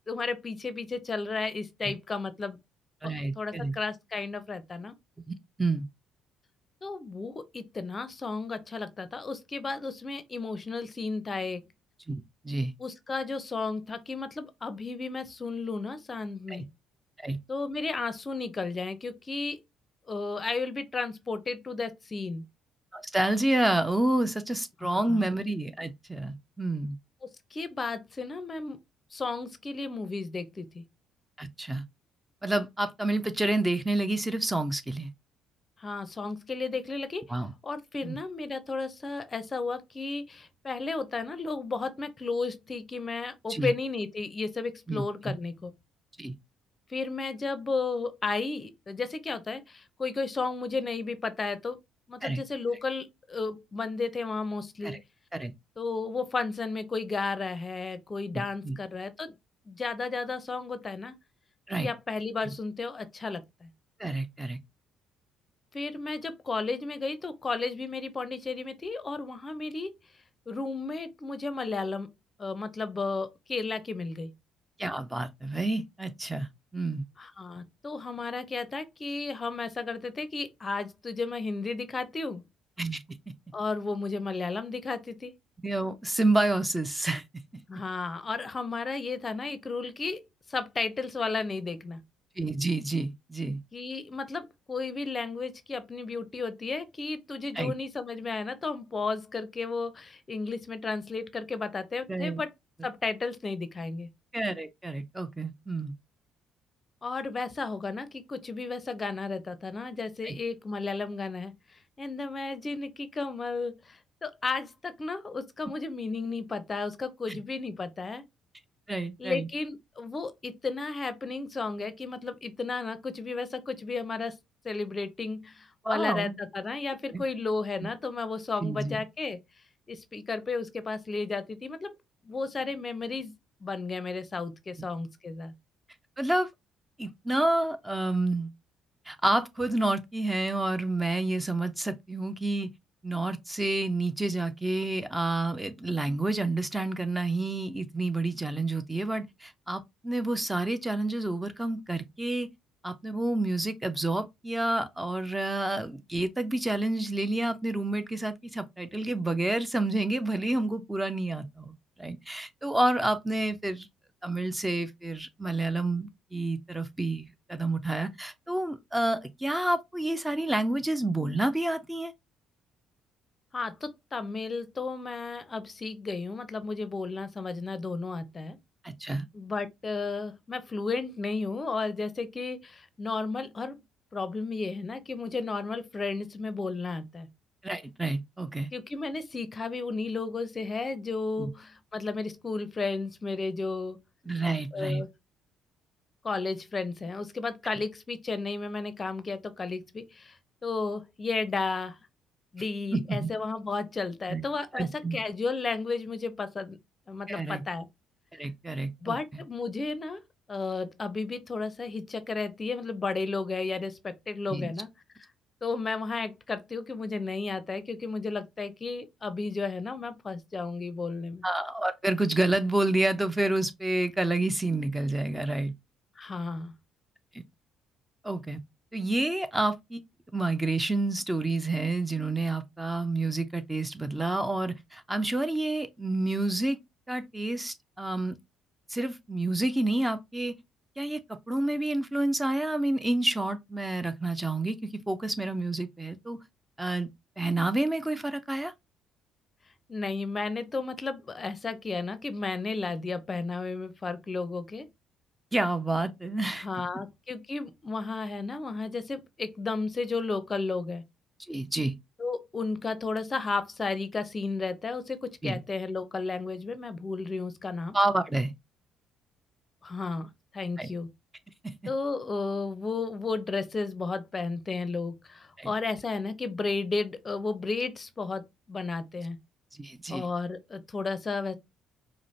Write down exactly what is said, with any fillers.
तुम्हारे पीछे-पीछे चल रहा है इस टाइप का मतलब अ, राइट, थोड़ा-सा करेक्ट। क्रश काइंड ऑफ रहता ना। हुँ, तो वो इतना सॉन्ग अच्छा लगता था। उसके बाद उसमें इमोशनल सीन था एक, जी, जी, उसका जो सॉन्ग था कि मतलब अभी भी मैं सुन लूँ ना शांत में, राइट, राइट, तो मेरे आँसू निकल जाएँ क्योंकि अ, I will be transported to that scene. Nostalgia oh! Such a strong हाँ। मेमोरी अच्छा, हुँ, उसके बाद से ना मैं सॉन्ग्स के लिए मूवीज़ देखती थी। अच्छा। मतलब आप तमिल पिक्चरें देखने लगी सिर्फ़ सॉन्ग्स के लिए? हाँ, सॉन्ग्स के लिए देखने लगी। वाओ! और फिर हुँ, ना मेरा थोड़ा-सा ऐसा हुआ कि पहले होता है ना लोग बहुत मैं क्लोज़ थी कि मैं जी, ओपन ही नहीं थी ये सब जी, एक्सप्लोर जी, करने को। जी, फिर मैं जब अ, आई जैसे क्या होता है कोई-कोई सॉन्ग मुझे नहीं भी पता है तो मतलब करेक्ट, जैसे करेक्ट, लोकल अ, बंदे थे वहाँ मोस्टली, करेक्ट, करेक्ट, तो वो फंक्शन में कोई गा रहा है, कोई जी, डांस जी, कर रहा है तो ज़्यादा-ज़्यादा सॉन्ग होता है ना कि राइट, आप पहली बार राइट, सुनते हो अच्छा लगता है। करेक्ट, करेक्ट, फिर मैं जब कॉलेज में गई तो कॉलेज भी मेरी पौंडीचेरी में थी और वहाँ मेरी रूममेट मुझे मलयालम अ, मतलब अ, केरला की मिल गई। क्या बात है भई! अच्छा, हुँ, हाँ, तो हमारा क्या था कि हम ऐसा करते थे कि आज तुझे मैं हिंदी दिखाती हूँ और वो मुझे मलयालम दिखाती थी। यो सिम्बायोसिस हाँ, और हमारा ये था ना एक रूल कि सबटाइटल्स वाला नहीं देखना। जी, जी, जी, जी, कि मतलब कोई भी लैंग्वेज की अपनी ब्यूटी होती है कि तुझे जो राइट, नहीं समझ में आया ना तो हम पॉज़ करके वो इंग्लिश में ट्रांसलेट करके बताते थे राइट, बट सबटाइटल्स नहीं दिखाएँगे। करेक्ट, करेक्ट, ओके, हुँ, और वैसा होगा ना कि कुछ भी वैसा गाना रहता था ना जैसे राइट, एक मलयालम गाना है इमेजिन की कमल, तो आज तक ना उसका मुझे मीनिंग नहीं पता है, उसका कुछ भी नहीं पता है। राइट, राइट, लेकिन वो इतना हैपनिंग सॉन्ग है कि मतलब इतना ना कुछ भी वैसा कुछ भी हमारा सेलिब्रेटिंग वाला वाओ! रहता था ना या फिर ओके, कोई लो है ना तो मैं वो जी, सॉन्ग जी, बजा के स्पीकर पे उसके पास ले जाती थी। मतलब वो सारे मेमोरीज बन गए मेरे साउथ के सॉन्ग्स के साथ। मतलब इतना अम आप खुद नॉर्थ की हैं और मैं ये समझ सकती हूँ कि नॉर्थ से नीचे जाके अ, लैंग्वेज अंडरस्टैंड करना ही इतनी बड़ी चैलेंज होती है बट आपने वो सारे चैलेंजेस ओवरकम करके आपने वो म्यूज़िक एब्ज़ॉर्ब किया और अ, ये तक भी चैलेंज ले लिया अपने रूममेट के साथ कि सबटाइटल के बगैर समझेंगे भले ही हमको पूरा नहीं आता हो, राइट? तो और आपने फिर तमिल से फिर मलयालम की तरफ भी कदम उठाया। तो अ, क्या आपको ये सारी लैंग्वेजेज़ बोलना भी आती हैं? हाँ, तो तमिल तो मैं अब सीख गई हूँ मतलब मुझे बोलना समझना दोनों आता है। अच्छा, बट मैं फ्लुएंट नहीं हूँ और जैसे कि नॉर्मल और प्रॉब्लम ये है ना कि मुझे नॉर्मल फ्रेंड्स में बोलना आता है। Right, right, okay. क्योंकि मैंने सीखा भी उन्हीं लोगों से है जो हुँ, मतलब मेरे स्कूल फ्रेंड्स, मेरे जो राइट, राइट, अ, कॉलेज फ्रेंड्स हैं। उसके बाद करेक्ट, कलीग्स भी चेन्नई में मैंने काम किया तो कलीग्स भी, तो ये डा, डी ऐसे वहाँ बहुत चलता है। तो वह ऐसा अच्छा, कैजुअल लैंग्वेज मुझे पसंद मतलब करेक्ट, पता है। करेक्ट, करेक्ट, ओके, बट मुझे ना अ, अभी भी थोड़ा-सा हिचक रहती है मतलब बड़े लोग हैं या रिस्पेक्टेड लोग जी, हैं जी, ना, तो मैं वहाँ एक्ट करती हूँ कि मुझे नहीं आता है क्योंकि मुझे लगता है कि अभी जो है ना मैं फँस जाऊँगी बोलने में। हाँ, और अगर कुछ गलत बोल दिया तो फिर उस पे एक अलग ही सीन निकल जाएगा, राइट, हाँ। Right, okay. तो ये आपकी माइग्रेशन स्टोरीज़ हैं जिन्होंने आपका म्यूज़िक का टेस्ट बदला और आई एम श्योर ये म्यूज़िक का टेस्ट अम, सिर्फ़ म्यूज़िक ही नहीं आपके क्या ये कपड़ों में भी इन्फ्लुएंस आया? आई मीन इन शॉर्ट मैं रखना चाहूँगी क्योंकि फ़ोकस मेरा म्यूज़िक पे है तो अ, पहनावे में कोई फ़र्क आया? नहीं, मैंने तो मतलब ऐसा किया ना कि मैंने ला दिया पहनावे में फ़र्क लोगों के। क्या बात है! हाँ, क्योंकि वहाँ है ना, वहाँ जैसे एकदम से जो लोकल लोग हैं, जी, जी, तो उनका थोड़ा-सा हाफ साड़ी का सीन रहता है, उसे कुछ जी। कहते हैं लोकल लैंग्वेज में, मैं भूल रही हूँ उसका नाम। पावाड़ हाँ, थैंक राइट, यू। तो अ, वो वो ड्रेसेस बहुत पहनते हैं लोग राइट। और ऐसा है ना कि ब्रेडेड अ, वो ब्रेड्स बहुत बनाते हैं जी, जी, और अ, थोड़ा-सा वै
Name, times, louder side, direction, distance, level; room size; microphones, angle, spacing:
voice 1, 0.1-2.6 3.4-4.9 6.8-11.7 12.8-16.7 17.5-19.6 20.1-22.4 24.9-25.3 27.5-28.8 29.1-30.8 35.8-45.7 46.9-51.8 52.1-55.0 55.8-59.4 59.7-61.1 61.8-63.7 65.7-69.9 70.5-72.1 72.4-74.3 77.2-82.4 83.5-85.3 87.7-90.2 90.5-92.0 93.7-102.5 102.8-104.1 107.0-118.2 119.2-124.3 124.6-129.4 129.9-132.0 132.2-133.3 133.6-135.5 173.5-178.6 179.3-183.8 184.1-187.3 188.7-194.0 194.7-195.1 196.2-200.4 200.6-202.0 202.5-206.8 207.1-207.9 209.0-210.2 210.5-214.9 215.6-221.4 226.2-226.7 249.9-254.9 256.6-261.0 262.2-268.0 269.8-271.1 271.9-279.4 280.1-281.6, left 4 dB, 30° left, 0.5 m, -33 dB
voice 2, 3.0-3.7 5.3-5.9 12.1-12.7 16.5-16.6 17.2-17.4 22.9-27.0 31.4-31.8 32.4-35.1 37.3-37.5 38.0-38.2 43.5-43.7 44.9-45.1 46.2-46.3 52.2-52.4 54.8-55.0 55.3-55.5 58.3-58.8 61.7-61.9 64.0-64.6 74.8-76.5 76.7-77.0 82.8-83.0 85.6-87.2 92.4-93.6 97.5-97.7 102.1-102.4 104.3-105.9 110.2-110.3 117.3-117.4 118.9-119.5 125.8-126.4 127.1-127.2 127.8-127.9 128.6-129.0 134.8-134.9 136.2-136.5 137.0-138.5 139.1-142.7 143.0-152.5 152.8-163.9 164.2-172.1 178.8-179.3 187.6-188.7 191.4-191.5 194.3-195.0 202.9-203.3 204.3-204.4 204.7-205.2 207.3-207.6 208.3-209.2 214.5-214.7 221.4-225.7 227.3-227.4 228.2-228.6 228.9-230.0 230.3-236.8 237.1-238.4 238.9-240.6 241.0-246.4 246.8-247.1 247.4-248.7 255.5-256.7 256.9-257.0 261.5-261.9 265.4-265.6 267.9-268.5 270.8-270.9 271.6-271.7 275.6-275.7 279.8-280.2, right 2 dB, 10° right, 0.5 m, -29 dB
4.9 x 2.0 x 2.7 m
figure-of-eight pair, 50°, 0 cm